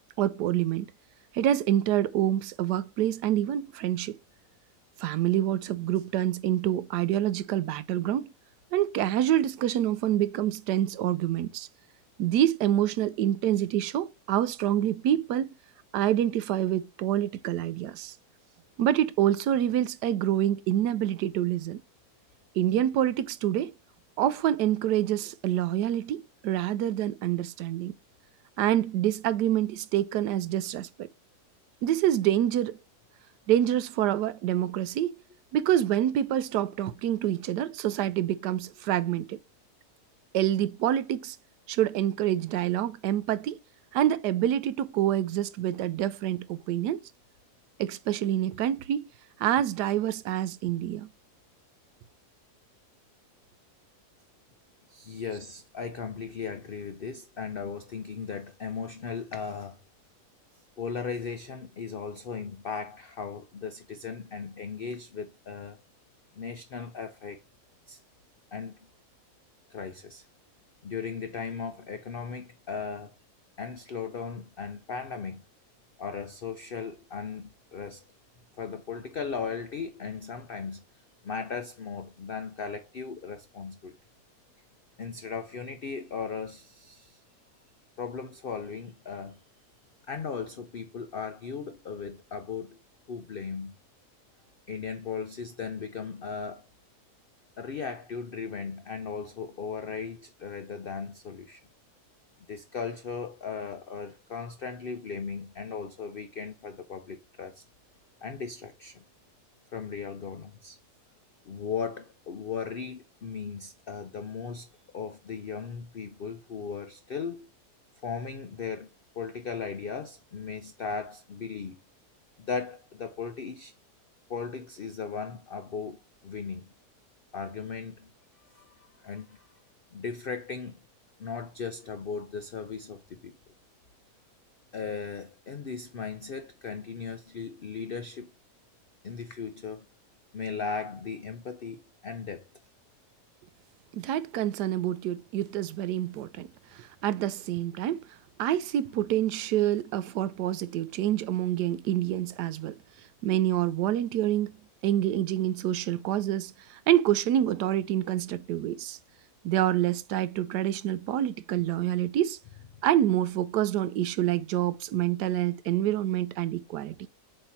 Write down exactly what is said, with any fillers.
or parliament. It has entered homes, workplace, and even friendship. Family WhatsApp group turns into ideological battleground, and casual discussion often becomes tense arguments. These emotional intensity show how strongly people identify with political ideas. But it also reveals a growing inability to listen. Indian politics today often encourages loyalty rather than understanding, and disagreement is taken as disrespect. This is danger dangerous for our democracy because when people stop talking to each other, society becomes fragmented. Healthy politics should encourage dialogue, empathy, and the ability to coexist with the different opinions, especially in a country as diverse as India. Yes, I completely agree with this, and I was thinking that emotional uh, polarization is also impact how the citizen and engage with uh, national affairs and crisis during the time of economic uh, and slowdown and pandemic or a social unrest for the political loyalty and sometimes matters more than collective responsibility instead of unity or a s- problem solving uh, and also people argued with about who blame indian policies then become uh, reactive driven and also override rather than solution this culture uh, are constantly blaming and also weakened for the public trust and distraction from real governance what worried means uh, the most of the young people who are still forming their political ideas may start believe that the politi- politics is the one above winning argument and deflecting not just about the service of the people. Uh, in this mindset, continuously leadership in the future may lack the empathy and depth. That concern about youth, youth is very important. At the same time, I see potential uh, for positive change among young Indians as well. Many are volunteering, engaging in social causes, and questioning authority in constructive ways. They are less tied to traditional political loyalties and more focused on issues like jobs, mental health, environment, and equality.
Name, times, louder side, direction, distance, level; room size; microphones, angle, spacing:
voice 1, 0.2-0.9 1.3-4.2 5.0-8.3 8.7-11.7 12.2-15.5 15.9-18.1 18.8-21.8 22.5-23.7 24.2-27.9 28.6-31.1 31.8-32.8 33.5-35.1 35.5-39.4 40.3-41.4 41.7-43.6 43.9-47.0 47.8-49.1 49.4-51.1 143.9-148.0 148.4-152.8 153.2-154.5 154.8-159.0 159.4-162.4 162.8-167.0, right 12 dB, 90° right, 1.2 m, -27 dB
voice 2, 54.9-59.8 60.8-65.8 66.4-67.4 67.9-68.0 68.5-68.8 69.7-70.3 70.8-73.1 73.6-75.4 76.0-78.0 78.6-84.0 85.0-87.2 88.0-89.4 90.1-92.8 93.1-93.8 94.7-96.7 97.6-101.6 102.5-107.6 108.2-109.0 109.7-110.8 111.4-117.5 118.0-121.8 122.4-123.7 124.3-126.7 127.3-128.1 128.5-129.5 129.9-130.8 131.2-133.4 134.7-138.3 139.0-139.9 140.3-142.5, left 5 dB, 65° left, 0.5 m, -37 dB
7.7 x 2.9 x 4.3 m
omnidirectional pair, 1.7 m